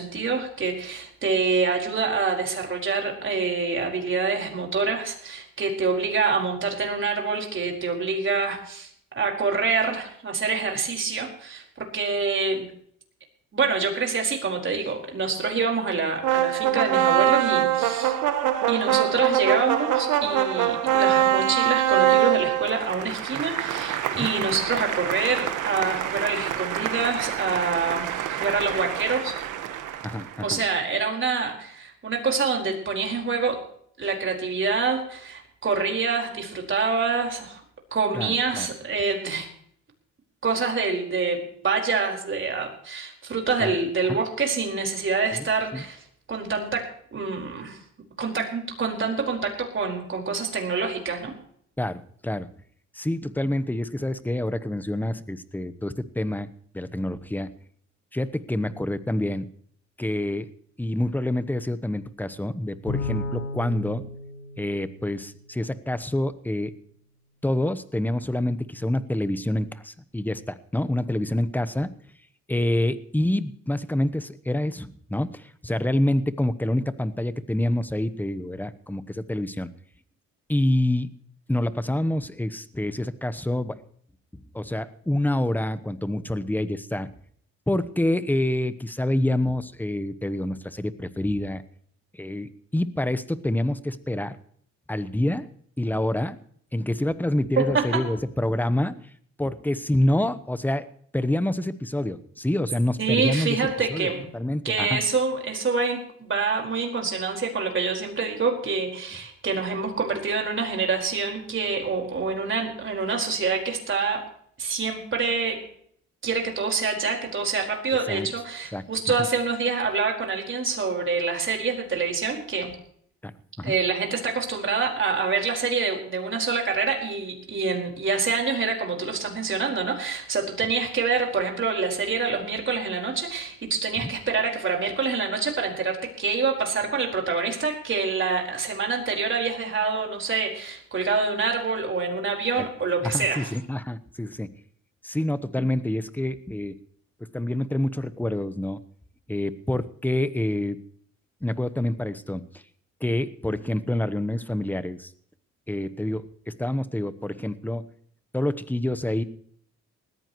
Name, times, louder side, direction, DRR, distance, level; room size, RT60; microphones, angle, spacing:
voice 1, 0.0-8.9 9.2-12.7 13.5-18.2 18.7-29.3 30.4-33.6 34.0-37.6 37.9-39.5 40.4-46.0 46.3-47.8 48.2-51.3 97.6-98.0 103.0-104.3 104.6-114.2 114.6-115.6 116.2-122.7 123.6-143.5, right 4 dB, 40° right, 1 dB, 4.7 m, -26 dB
sound 1, 16.2-30.4, right 12 dB, 85° right, 1.3 m, -24 dB
voice 2, 30.0-30.6 38.1-38.7 43.6-43.7 44.1-44.2 45.3-45.4 45.7-45.8 51.8-52.5 52.9-56.5 56.7-57.5 58.1-59.5 60.0-60.5 60.8-64.1 64.6-66.7 67.4-71.9 72.5-79.7 80.5-81.1 81.5-83.8 84.5-87.1 87.7-91.6 92.1-94.3 94.9-95.5 95.8-96.4 96.7-98.9 99.4-100.9 101.1-103.6 103.9-105.0 118.1-118.3 118.7-119.1 123.2-123.3 123.6-123.8 134.0-134.1 142.6-142.7 143.0-144.5 145.0-146.7 147.3-148.8 149.3-150.8 151.4-152.6 153.0-155.1 155.7-157.8 158.3-159.2, left 1 dB, 5° left, 13 dB, 1.0 m, -27 dB
Bowed string instrument, 62.9-65.5, left 2 dB, 85° left, 3.9 m, -33 dB
19.5 x 14.5 x 3.1 m, 0.63 s
cardioid pair, 90°, 30 cm